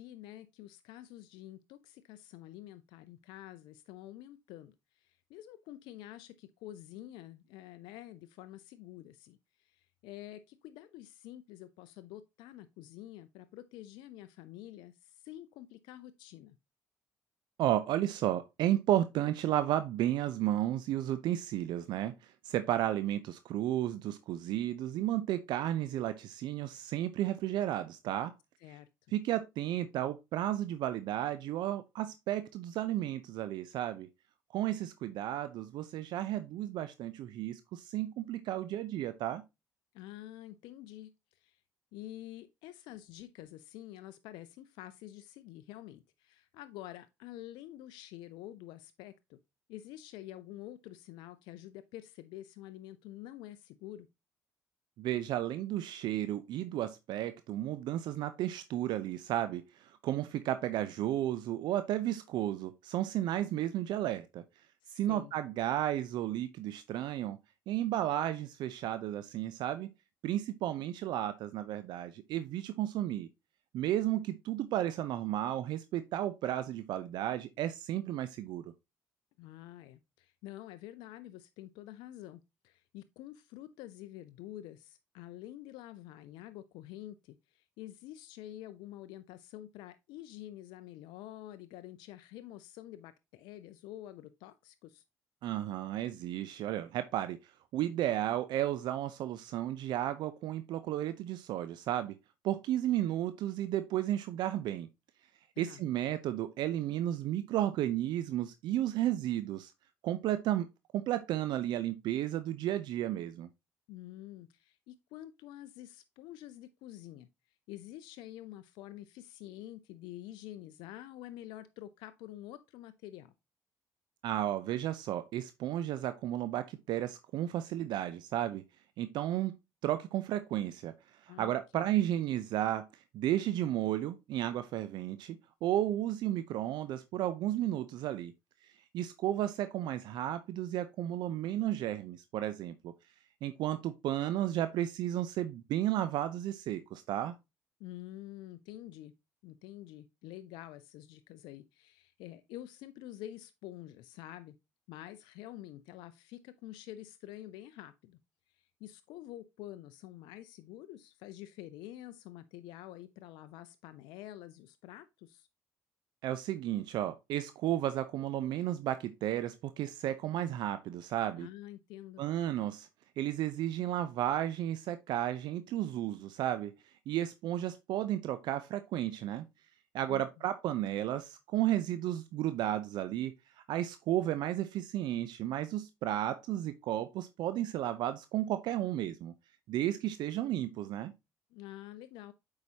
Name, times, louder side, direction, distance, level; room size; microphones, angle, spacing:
voice 1, 0.0-16.6 28.6-28.9 39.9-41.6 41.9-49.4 49.7-54.1 64.8-65.3 79.4-95.0 105.6-105.8 113.9-117.3 117.7-123.3 131.3-131.9 147.8-149.1 149.4-154.6 154.9-158.2 158.5-165.5 171.4-172.2 180.1-180.5 191.5-192.3, left 14 dB, 70° left, 0.4 m, -48 dB
voice 2, 17.6-28.3 28.7-28.8 29.1-34.1 34.5-39.4 55.0-64.4 64.9-67.4 67.7-69.9 70.2-73.3 73.7-78.6 95.4-97.4 97.7-102.2 102.4-104.9 105.6-109.7 110.0-113.5 124.2-128.6 129.0-129.5 129.8-130.9 131.2-132.9 133.1-138.3 138.9-142.9 143.4-147.3 166.2-171.5 172.2-172.9 173.2-176.7 177.1-179.4 179.9-189.3 189.7-191.1, right 12 dB, 65° right, 0.5 m, -33 dB
8.0 x 4.8 x 2.8 m
hypercardioid pair, 55°, 8 cm